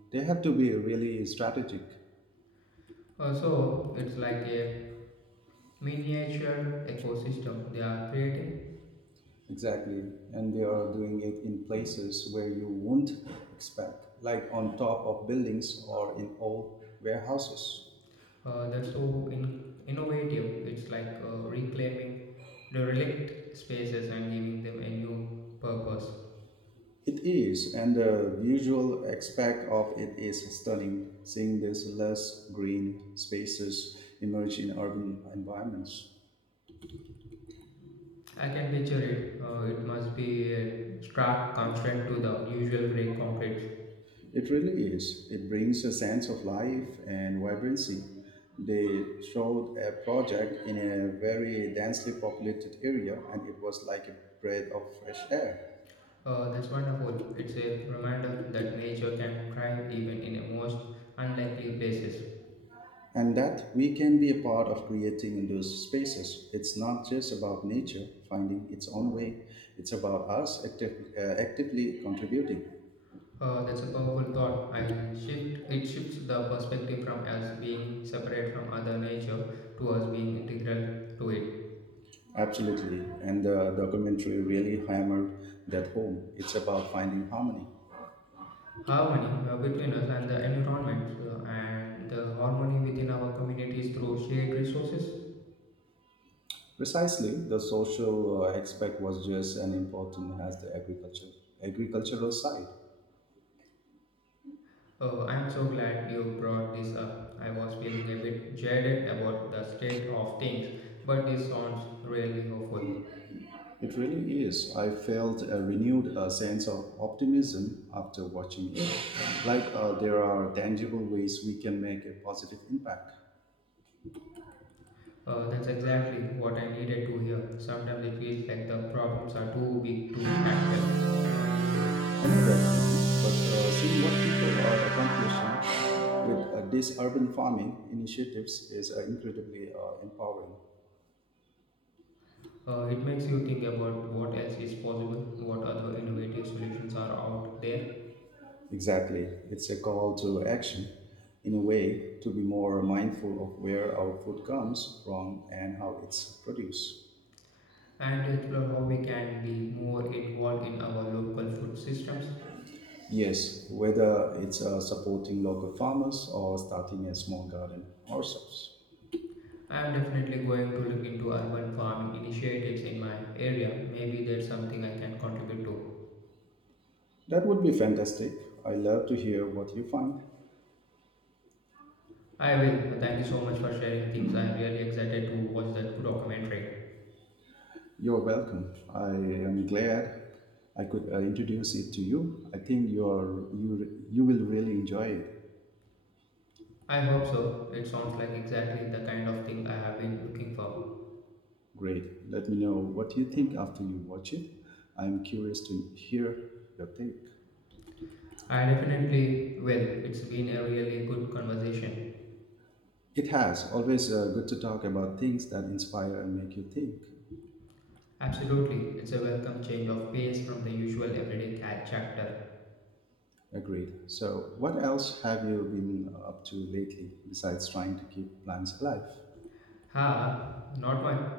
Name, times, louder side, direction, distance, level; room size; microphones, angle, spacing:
voice 1, 0.1-1.8 9.5-16.7 17.0-17.9 22.4-22.7 27.1-36.1 36.7-37.0 41.6-41.7 42.2-42.3 44.2-54.2 54.4-55.6 58.6-58.7 62.7-72.8 73.1-73.2 74.3-74.4 74.8-74.9 77.7-77.8 82.3-88.9 96.5-101.3 101.6-102.7 104.4-104.6 107.9-108.1 109.9-110.0 112.8-123.0 124.1-124.6 125.8-126.1 130.2-130.6 131.7-131.8 132.2-140.6 146.1-147.0 147.7-147.9 148.3-150.9 151.4-157.0 162.1-168.7 169.1-169.2 177.3-180.5 181.8-181.9 183.0-183.2 183.5-183.6 184.2-184.6 187.5-190.3 190.8-195.3 198.0-198.2 201.7-206.5 206.8-207.2 208.0-208.5 213.2-217.0 217.3-217.4 223.5-229.5, right 1 dB, 30° right, 1.2 m, -32 dB
voice 2, 3.2-4.7 5.8-8.5 18.4-19.5 19.9-22.2 22.7-23.2 23.5-25.2 25.6-26.1 37.8-38.0 38.3-43.7 56.2-60.7 61.2-62.2 62.5-62.6 73.4-75.4 75.7-80.9 81.2-81.4 88.8-95.1 105.0-107.1 107.4-112.9 125.0-131.3 142.4-147.9 157.7-162.3 169.7-175.8 182.4-186.7 196.9-200.8 208.5-212.3 218.2-222.3 229.9-231.2, left 1 dB, 80° left, 6.5 m, -32 dB
sound 1, 130.2-136.4, right 2 dB, 90° right, 4.1 m, -27 dB
27.0 x 17.5 x 7.5 m
head